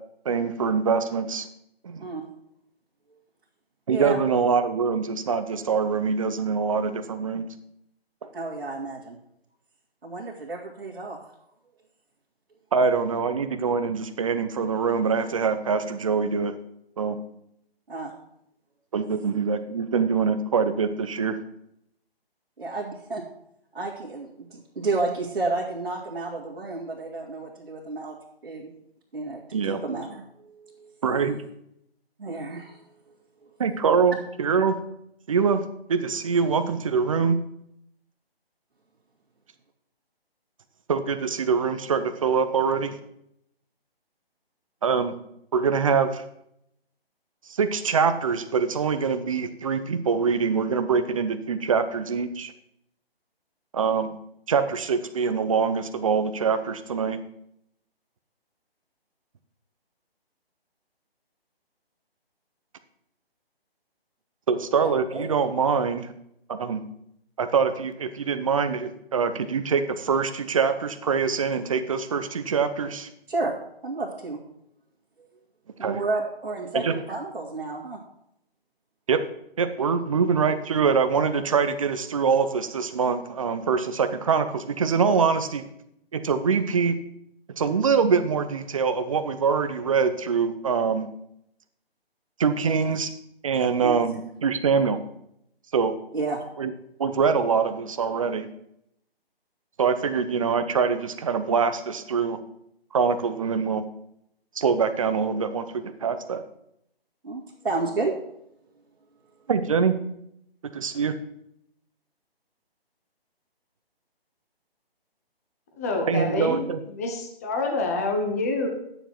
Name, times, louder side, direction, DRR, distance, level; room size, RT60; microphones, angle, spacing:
voice 1, 0.3-1.5 1.8-2.1 3.9-7.5 12.7-16.5 17.0-17.2 18.9-21.4 29.5-29.8 31.0-31.4 33.6-34.8 35.3-35.6 35.9-37.4 40.9-43.0 44.8-45.1 45.5-46.2 47.5-52.5 53.7-54.1 54.5-57.2 64.5-66.1 66.5-66.8 67.4-73.1 75.8-76.0 76.7-76.9 79.1-79.2 79.6-85.7 86.1-87.0 87.6-91.1 92.4-93.1 93.4-95.0 95.7-96.0 96.6-96.7 97.0-98.5 99.8-102.4 102.9-103.8 104.6-106.4 109.5-109.9 110.7-111.1 116.1-116.8, right 5 dB, 35° right, 10 dB, 0.7 m, -24 dB
voice 2, 3.9-4.2 8.3-9.2 10.0-11.2 17.9-18.1 22.6-23.2 23.7-28.2 28.4-28.7 29.1-30.9 32.2-32.8 65.1-65.2 73.3-73.5 73.8-74.4 75.2-75.3 75.8-78.0 92.6-92.9 93.6-94.0 96.1-96.5 107.2-108.2, right 3 dB, 70° right, -5 dB, 2.2 m, -31 dB
voice 3, 115.8-118.7, left 2 dB, 15° left, 4 dB, 0.7 m, -27 dB
10.0 x 7.1 x 4.5 m, 0.76 s
hypercardioid pair, 160°, 31 cm